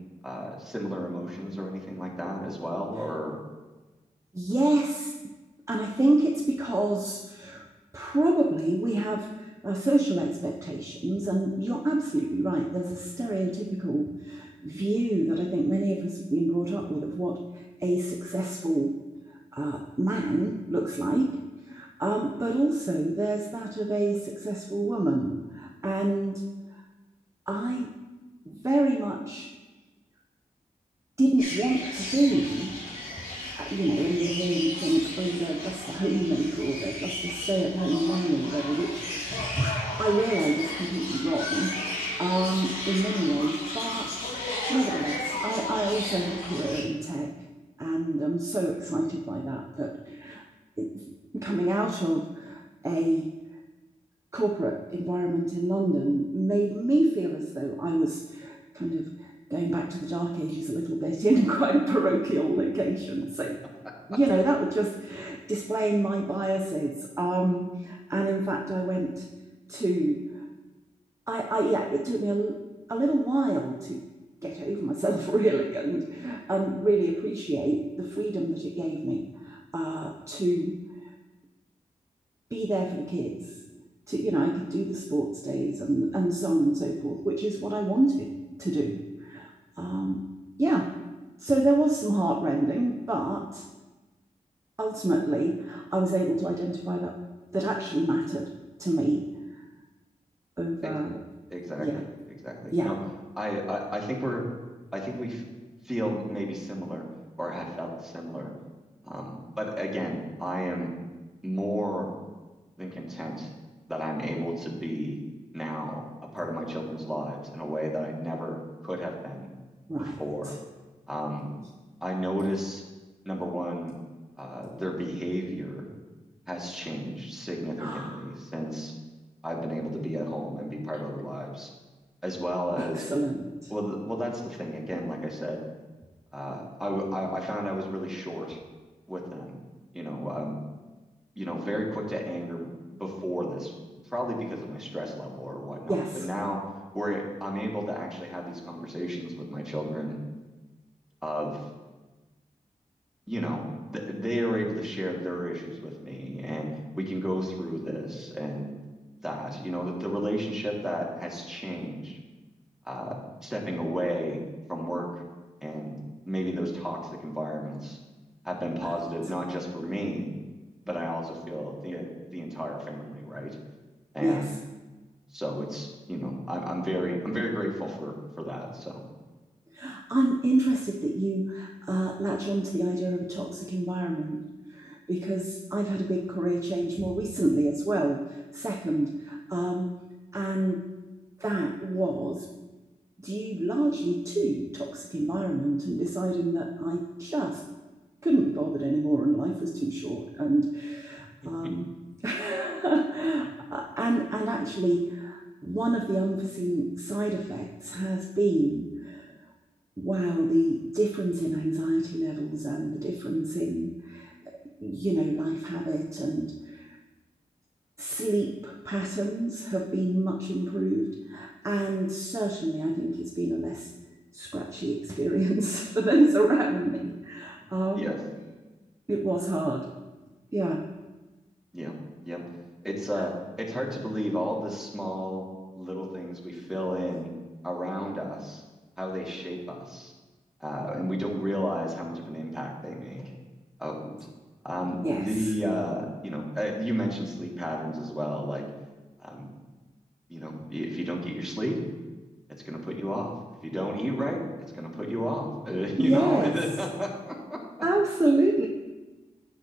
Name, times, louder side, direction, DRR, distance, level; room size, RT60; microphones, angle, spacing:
voice 1, 0.2-3.4 100.8-100.9 101.5-102.0 102.4-102.9 103.3-104.4 104.9-105.4 105.8-107.0 107.4-108.5 109.0-110.9 111.4-112.1 112.8-113.5 113.9-115.2 115.5-116.0 116.3-118.6 118.8-119.5 120.0-120.5 121.1-121.5 122.0-122.8 123.2-123.9 124.4-125.9 126.5-128.9 129.4-131.7 132.2-133.0 133.7-135.6 136.3-138.6 139.1-139.6 139.9-140.6 141.4-142.7 143.0-146.6 146.9-150.2 151.2-151.6 153.3-156.7 156.9-158.7 159.2-162.2 162.8-164.4 164.7-165.1 165.6-166.0 166.3-168.0 168.4-170.3 170.8-173.6 174.1-174.5 175.3-179.0 201.6-201.7 227.9-228.2 231.7-231.9 232.2-232.4 232.8-233.3 233.6-235.5 235.8-237.3 237.6-238.6 239.0-240.1 240.6-243.3 243.8-244.1 244.6-248.6 249.2-249.5 250.3-251.8 252.6-253.3 253.6-254.4 254.7-257.6, equal, 5° right, -2 dB, 2.7 m, -32 dB
voice 2, 4.3-5.1 5.7-7.7 7.9-18.9 19.5-21.4 21.7-26.4 26.7-26.8 27.5-27.9 28.5-29.5 31.2-32.9 33.5-39.7 40.0-44.3 44.7-47.3 47.8-50.5 50.8-51.0 51.3-53.3 54.3-63.6 64.1-69.3 69.7-70.5 71.3-72.6 72.9-74.0 74.4-81.1 82.5-83.6 84.1-88.3 88.6-89.5 89.8-90.2 90.6-90.9 91.4-93.6 94.8-97.1 97.5-98.5 98.8-99.2 99.5-99.6 100.6-101.2 101.8-102.0 102.7-102.9 119.9-120.2 127.8-128.3 132.8-133.7 145.9-146.3 168.8-168.9 174.2-174.5 179.7-184.4 184.7-189.9 190.3-190.8 191.4-192.4 193.2-197.6 198.2-201.9 202.2-209.3 210.0-214.4 214.8-217.0 218.0-223.9 224.3-228.1 229.1-229.9 230.5-230.8 233.1-233.2 245.0-245.5 256.0-256.5 257.8-258.7, right 1 dB, 20° right, 1 dB, 0.9 m, -27 dB
sound 1, 31.4-46.8, left 2 dB, 75° left, 3.5 m, -34 dB
11.0 x 7.9 x 3.2 m, 1.2 s
cardioid pair, 55°, 14 cm